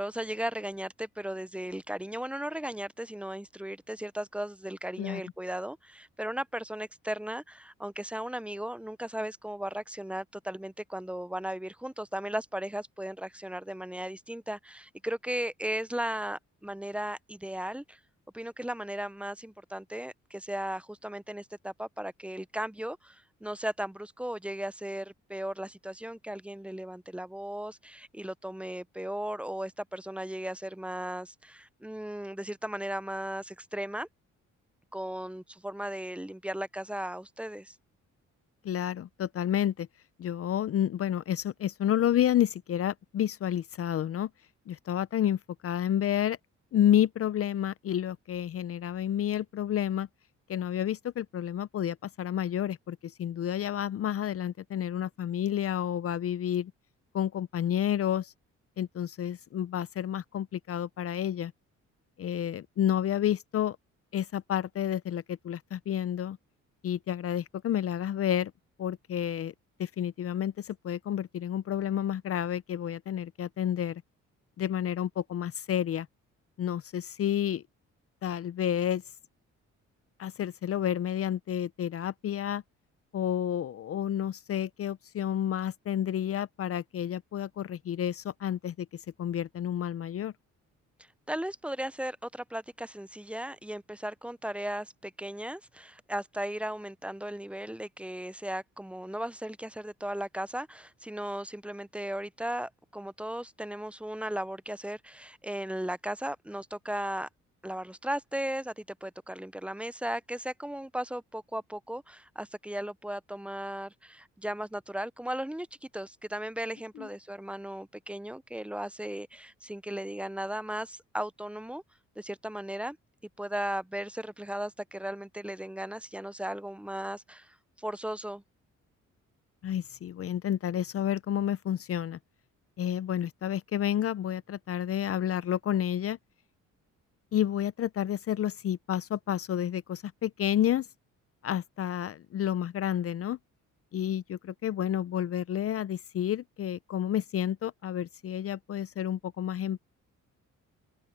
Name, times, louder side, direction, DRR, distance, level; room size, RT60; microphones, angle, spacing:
voice 1, 0.0-18.0 18.3-34.1 34.9-37.8 91.3-107.3 107.6-121.8 122.2-123.0 123.4-128.4, right 1 dB, 5° right, 0.5 m, -36 dB
voice 2, 38.6-39.9 40.2-44.3 44.7-46.4 46.7-50.1 50.5-56.7 57.1-58.3 58.8-61.5 62.2-63.8 64.1-66.4 66.8-68.5 68.8-69.5 69.8-74.0 74.6-76.1 76.6-77.6 78.2-79.0 80.2-82.6 83.1-90.3 117.0-117.1 129.6-132.2 132.8-136.2 137.3-140.9 141.4-143.4 143.9-149.8, left 10 dB, 50° left, 0.6 m, -30 dB
open air
cardioid pair, 90°, 30 cm